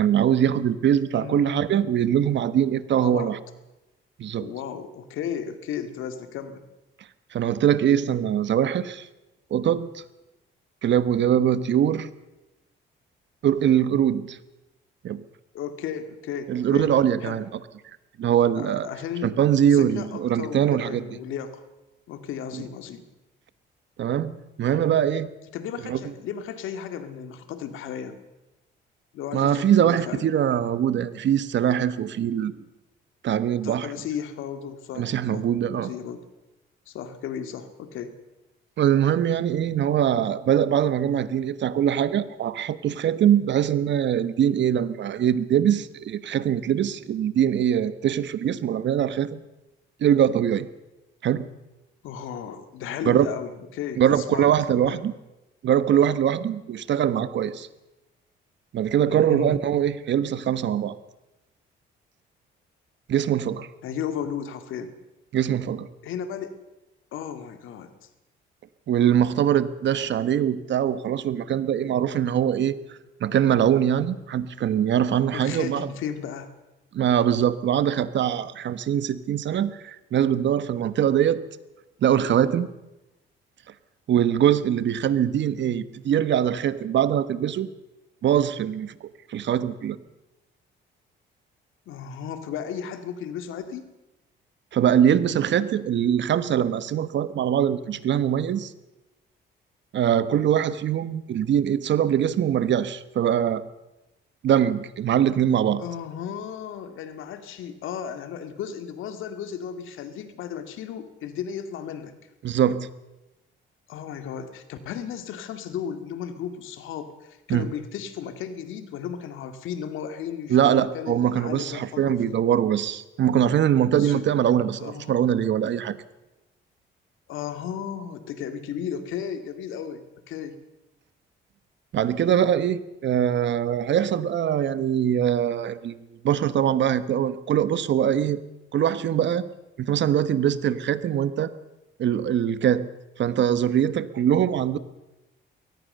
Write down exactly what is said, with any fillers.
كان عاوز ياخد البيز بتاع كل حاجه ويدمجهم مع الدي ان ايه بتاعه هو لوحده. بالظبط. واو اوكي اوكي انترستنج كمل. فانا قلت لك ايه، استنى، زواحف، قطط، كلاب ودبابه، طيور، القرود. يب. اوكي اوكي القرود العليا كمان اكتر، اللي هو آه، عشان الشمبانزي ذكاء اكتر والاورانجتان والحاجات دي. ولياقه. اوكي عظيم عظيم. تمام. المهم بقى ايه، طب ليه ما خدش الراجل ليه ما خدش اي حاجه من المخلوقات البحريه لو ما عشان في زواحف يبقى كتيرة موجودة، يعني في السلاحف وفي تعابين البحر، تماسيح برضه صح تماسيح صح موجودة اه. تماسيح برضه صح جميل صح اوكي. المهم يعني ايه، ان هو بدأ بعد ما جمع الدي ان ايه بتاع كل حاجة حطه في خاتم، بحيث ان الدي ان ايه لما يتلبس، الخاتم يتلبس، الدي ان ايه ينتشر في الجسم، ولما يقلع الخاتم يرجع طبيعي. حلو. اه ده حلو ده جرب قوي. اوكي جرب كل اسمع واحدة لوحده جرب كل واحد لوحده واشتغل معاه كويس. بعد كده قرر بقى ان هو ايه، هيلبس الخمسة مع بعض. جسمه انفجر هيجي اوفرلود حرفيا. جسمه انفجر هنا بقى اوه ماي جاد. والمختبر اتدش عليه وبتاع وخلاص، والمكان ده ايه معروف ان هو ايه، مكان ملعون يعني، محدش كان يعرف عنه حاجة. والخاتم وبعد فين بقى؟ ما بالظبط بعد خ- بتاع خمسين ستين سنة الناس بتدور في المنطقة ديت، لقوا الخواتم، والجزء اللي بيخلي الدي ان ايه يبتدي يرجع للخاتم بعد ما تلبسه باظ في ال- في الخواتم كلها. اه فبقى اي حد ممكن يلبسه عادي. فبقى اللي يلبس الخاتم، الخمسة لما قسموا الخواتم على بعض اللي كان شكلها مميز، آه كل واحد فيهم الدي ان ايه اتسرب لجسمه وما رجعش، فبقى دمج مع الاتنين مع بعض. اها يعني ما عادش اه يعني الجزء اللي باظ ده الجزء اللي هو بيخليك بعد ما تشيله الدنيا يطلع منك. بالظبط. اوه ماي جاد. طب هل الناس دول الخمسه دول اللي هم الجروب الصحاب كانوا مم. بيكتشفوا مكان جديد، ولا هم كانوا عارفين ان هم رايحين لا يشوفوا لا المكان هم اللي كانوا بس عادي حرفيا وفكروا فيه؟ بيدوروا، بس هم كانوا عارفين ان المنطقة دي بس منطقة ملعونة، بس ما يعرفوش اه ملعونة ليه ولا أي حاجة. اها ده جميل جميل اوكي جميل قوي اوكي. بعد كده بقى ايه، آه هيحصل بقى يعني، آه البشر طبعا بقى هيبداوا كل، بص هو بقى ايه، كل واحد فيهم بقى، انت مثلا دلوقتي لبست الخاتم وانت ال- الكات، فانت ذريتك كلهم عندهم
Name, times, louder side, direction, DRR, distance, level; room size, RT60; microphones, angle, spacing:
voice 1, 0.0-3.4 4.2-4.5 7.3-9.1 9.5-10.0 10.8-12.1 13.4-14.4 15.0-15.2 16.5-17.4 18.2-18.9 19.2-21.1 22.5-22.6 24.0-24.3 24.6-25.3 25.8-26.0 29.3-32.5 33.2-33.9 35.0-35.9 38.8-49.4 50.0-50.7 51.2-51.5 53.0-53.3 54.0-55.1 55.6-57.7 58.7-61.0 63.1-63.7 65.3-65.9 68.9-75.9 76.9-81.4 82.0-82.7 84.1-87.7 88.2-90.0 94.7-98.7 99.9-103.6 104.4-105.8 112.4-112.9 117.5-117.7 120.5-126.0 131.9-136.0 136.2-138.4 138.7-139.4 139.8-141.5 142.0-142.9 143.2-144.8, right 10 dB, 65° right, 15 dB, 1.3 m, -22 dB
voice 2, 1.1-1.7 3.0-3.3 4.4-6.6 15.5-16.9 17.2-17.4 18.6-19.3 19.6-21.6 22.1-23.1 25.5-28.2 29.1-30.3 33.6-36.2 36.9-38.2 52.0-54.5 54.9-55.0 59.1-59.6 63.8-64.9 66.0-66.6 67.1-68.1 70.0-70.1 75.3-76.5 91.9-93.9 105.8-112.1 113.9-122.4 124.0-124.2 124.8-125.2 127.3-130.6, left 8 dB, 85° left, 10 dB, 2.2 m, -34 dB
22.5 x 18.5 x 6.8 m, 1.0 s
cardioid pair, 90°, 20 cm